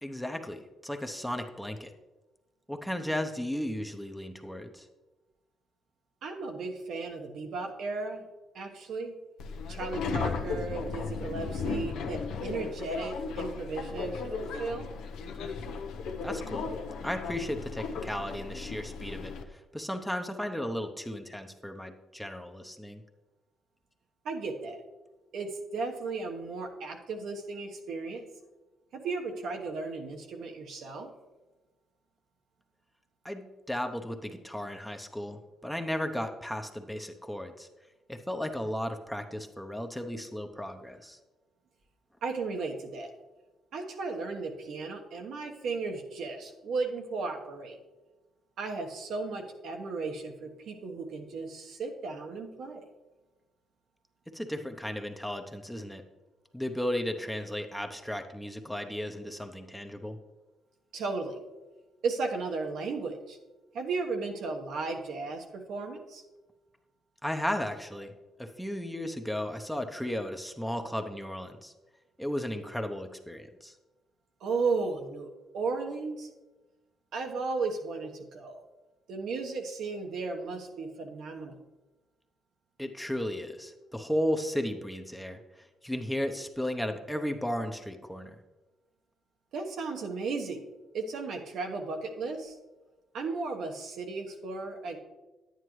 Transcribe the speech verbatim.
Exactly. It's like a sonic blanket. What kind of jazz do you usually lean towards? I'm a big fan of the bebop era, actually. Charlie Parker, Dizzy Gillespie, that energetic improvisational feel. That's cool. I appreciate the technicality and the sheer speed of it, but sometimes I find it a little too intense for my general listening. I get that. It's definitely a more active listening experience. Have you ever tried to learn an instrument yourself? I dabbled with the guitar in high school, but I never got past the basic chords. It felt like a lot of practice for relatively slow progress. I can relate to that. I tried learning the piano and my fingers just wouldn't cooperate. I have so much admiration for people who can just sit down and play. It's a different kind of intelligence, isn't it? The ability to translate abstract musical ideas into something tangible. Totally. It's like another language. Have you ever been to a live jazz performance? I have actually. A few years ago, I saw a trio at a small club in New Orleans. It was an incredible experience. Oh, New Orleans? I've always wanted to go. The music scene there must be phenomenal. It truly is. The whole city breathes air. You can hear it spilling out of every bar and street corner. That sounds amazing. It's on my travel bucket list. I'm more of a city explorer. I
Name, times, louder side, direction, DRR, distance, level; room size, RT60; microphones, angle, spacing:
voice 1, 0.0-1.9 2.7-4.8 16.2-16.7 17.0-19.3 19.7-23.0 33.2-37.7 38.1-41.2 54.3-56.0 56.5-60.2 67.2-68.1 68.4-71.7 72.2-73.7 82.8-85.4 85.8-88.3, equal, 5° left, 6 dB, 0.8 m, -35 dB
voice 2, 6.2-8.3 8.5-9.2 9.7-14.9 24.2-24.8 25.3-28.2 28.9-31.1 42.2-43.1 43.7-47.8 48.6-52.8 60.9-61.4 62.0-63.4 63.7-66.2 74.4-76.3 77.1-78.6 79.1-81.6 89.5-90.6 90.9-92.5 93.1-95.0, right 4 dB, 75° right, 2 dB, 1.1 m, -35 dB
Subway metro underground, 9.4-19.4, left 4 dB, 85° left, 0.8 m, -36 dB
10.5 x 9.4 x 3.2 m, 1.2 s
cardioid pair, 90°, 0 cm